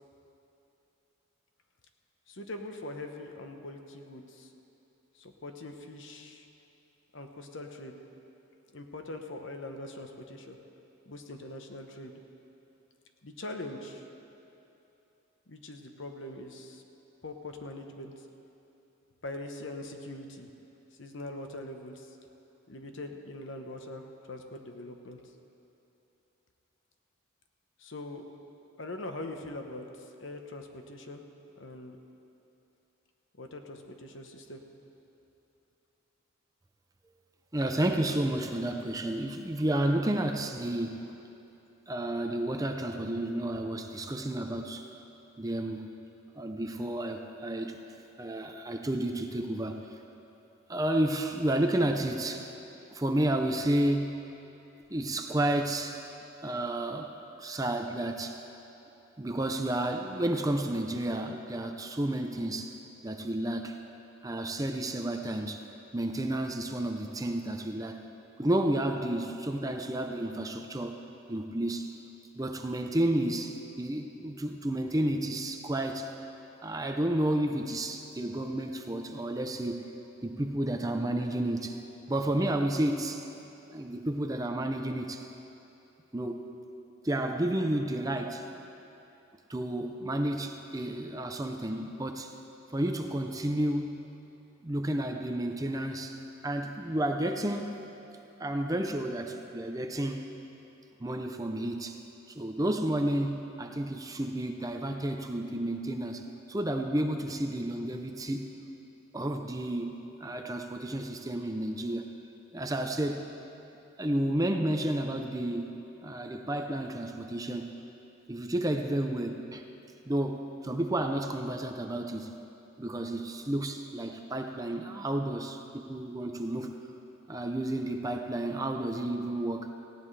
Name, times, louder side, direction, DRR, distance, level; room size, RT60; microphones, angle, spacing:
voice 1, 2.3-4.5 5.1-6.5 7.1-8.0 8.7-10.6 11.0-12.2 13.2-14.1 15.5-16.8 17.2-18.1 19.2-20.5 21.0-22.2 22.7-25.2 27.8-28.2 28.8-31.2 31.6-32.0 33.4-34.6, left 2 dB, 65° left, 4 dB, 1.1 m, -42 dB
voice 2, 37.5-41.1 41.9-44.9 45.4-45.9 46.3-47.8 48.2-49.8 50.7-52.5 52.9-54.2 54.9-56.0 56.4-57.1 57.4-58.4 59.2-62.8 63.0-63.8 64.2-65.7 65.9-68.0 68.4-71.0 71.3-71.9 72.4-76.1 76.6-79.9 80.2-81.8 82.1-83.3 83.7-85.3 86.1-86.5 87.0-88.5 89.5-92.3 92.7-94.0 94.6-96.2 96.4-97.8 98.4-100.2 101.0-102.0 102.3-108.5 109.1-112.1 112.5-113.3 114.0-115.8 116.0-117.7 118.3-119.6 120.1-122.4 122.8-126.8 127.3-129.7, right 1 dB, 15° right, 5 dB, 0.6 m, -31 dB
18.5 x 16.5 x 3.3 m, 2.9 s
head